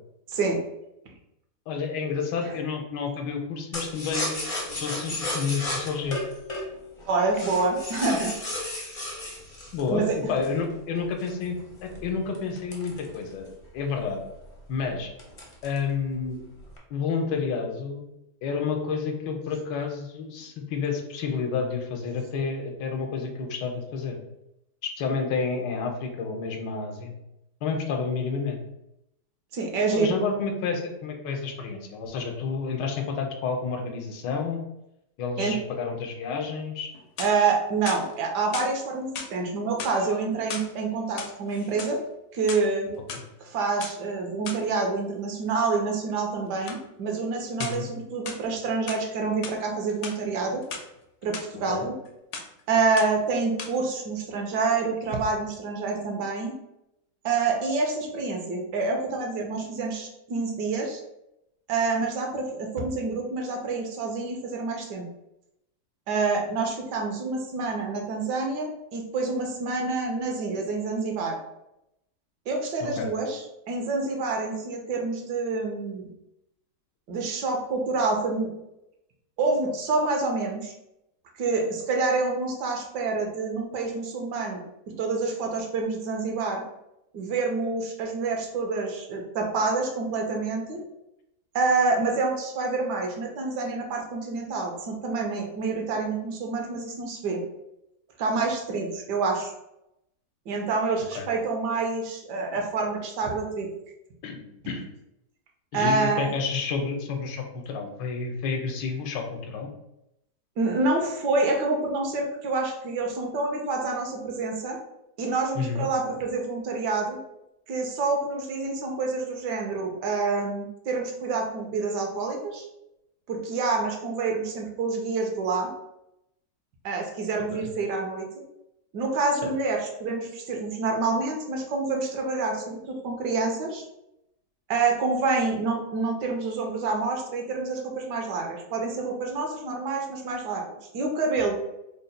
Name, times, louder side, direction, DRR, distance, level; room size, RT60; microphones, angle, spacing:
voice 1, 0.3-0.6 2.4-2.5 7.1-8.3 9.9-10.1 29.5-30.1 35.4-35.5 37.2-42.0 42.3-42.9 43.4-50.6 51.2-51.9 52.7-56.5 57.2-61.0 61.7-65.0 66.1-71.4 72.5-76.1 77.1-78.5 79.4-80.7 81.4-84.6 85.0-86.6 87.1-90.8 91.5-97.4 98.2-99.5 100.5-103.7 105.7-106.3 110.6-114.8 115.2-117.2 117.7-122.6 123.3-125.7 126.8-128.2 128.9-133.8 134.7-140.6 140.9-141.6, right 3 dB, 75° right, 2 dB, 1.3 m, -27 dB
voice 2, 1.7-4.4 4.7-6.2 9.7-11.6 11.8-14.2 14.7-15.1 15.6-16.4 16.9-18.0 18.4-24.2 24.8-27.1 27.6-28.6 29.9-34.6 35.2-36.9 47.6-47.8 51.5-51.8 72.8-73.1 101.1-101.3 104.2-104.4 104.7-104.9 105.7-109.7 115.5-115.9 127.5-127.7 129.4-129.5, left 5 dB, 85° left, 4 dB, 1.3 m, -30 dB
sound 1, 3.7-10.6 11.2-13.6 14.0-14.1 14.4-14.7 15.2-15.9 16.2-16.8, left 1 dB, 40° left, 0.4 m, -34 dB
sound 2, 36.9-37.5 37.9-38.7 39.1-39.4 39.7-40.7 41.1-42.0 42.3-43.2 43.8-44.0 44.5-44.7 46.7-46.8 47.6-47.9 48.3-49.1 49.4-49.6 49.9-50.9 51.3-51.5 51.8-52.1 52.3-52.6 53.0-53.3 53.6-53.7, left 5 dB, 65° left, 0.8 m, -37 dB
3.7 x 2.1 x 3.9 m, 0.85 s
omnidirectional pair, 1.9 m